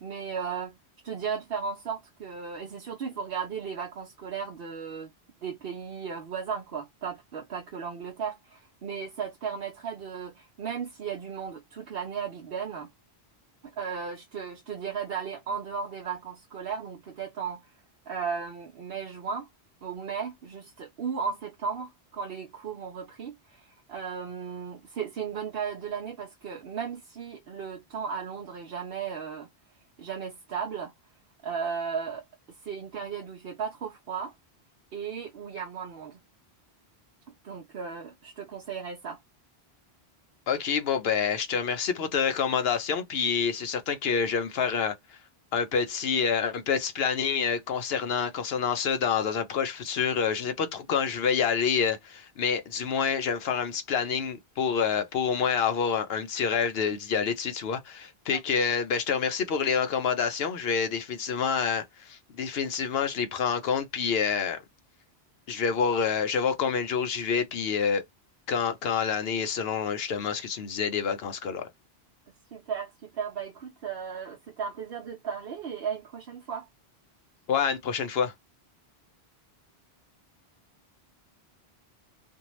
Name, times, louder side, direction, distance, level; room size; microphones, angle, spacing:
voice 1, 0.0-0.8 1.0-5.1 5.4-12.9 13.6-17.7 18.1-19.5 19.8-29.5 30.0-30.9 31.4-34.3 34.9-36.2 37.4-39.2 58.3-58.4 72.5-76.7, right 6 dB, 65° right, 0.9 m, -35 dB
voice 2, 40.5-44.9 45.5-64.6 65.5-68.0 68.5-71.7 77.5-78.3, left 6 dB, 70° left, 0.9 m, -27 dB
2.6 x 2.2 x 3.0 m
omnidirectional pair, 1.1 m